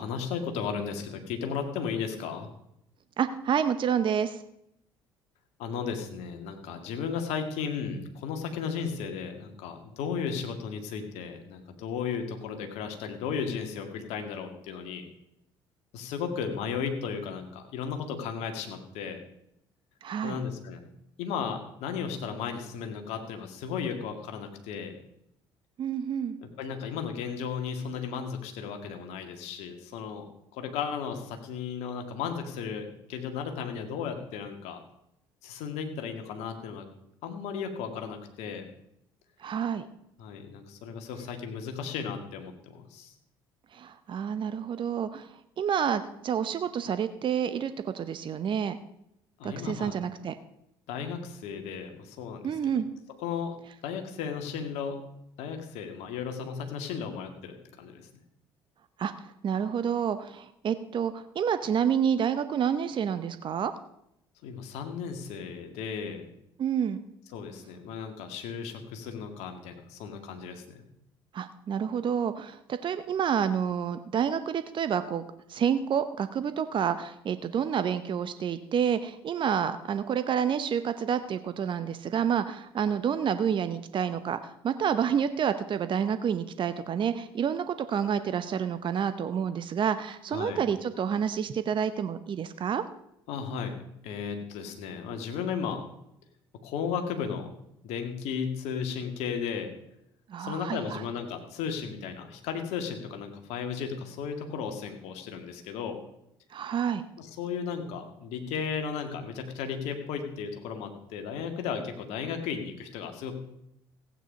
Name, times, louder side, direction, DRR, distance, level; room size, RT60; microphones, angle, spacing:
voice 1, 0.0-2.5 5.6-15.0 15.9-19.2 20.2-20.9 21.2-24.9 26.6-30.3 30.5-34.8 35.4-36.9 37.2-38.6 40.2-43.1 49.4-50.0 50.9-52.5 53.2-53.6 53.8-55.0 55.4-58.0 64.4-66.3 67.3-70.8 90.3-90.6 93.3-93.8 94.0-95.9 96.6-97.5 97.8-99.7 100.4-106.0 107.2-113.4, left 6 dB, 65° left, 5 dB, 2.0 m, -35 dB
voice 2, 3.2-4.4 20.0-20.4 25.8-26.4 39.4-39.9 43.7-45.3 45.6-48.8 49.4-50.4 52.4-52.9 59.0-63.7 66.6-67.0 71.3-75.2 75.5-92.8 100.3-101.0 106.5-107.0, right 8 dB, 45° right, 12 dB, 0.8 m, -29 dB
15.0 x 9.2 x 5.3 m, 0.79 s
hypercardioid pair, 55°, 12 cm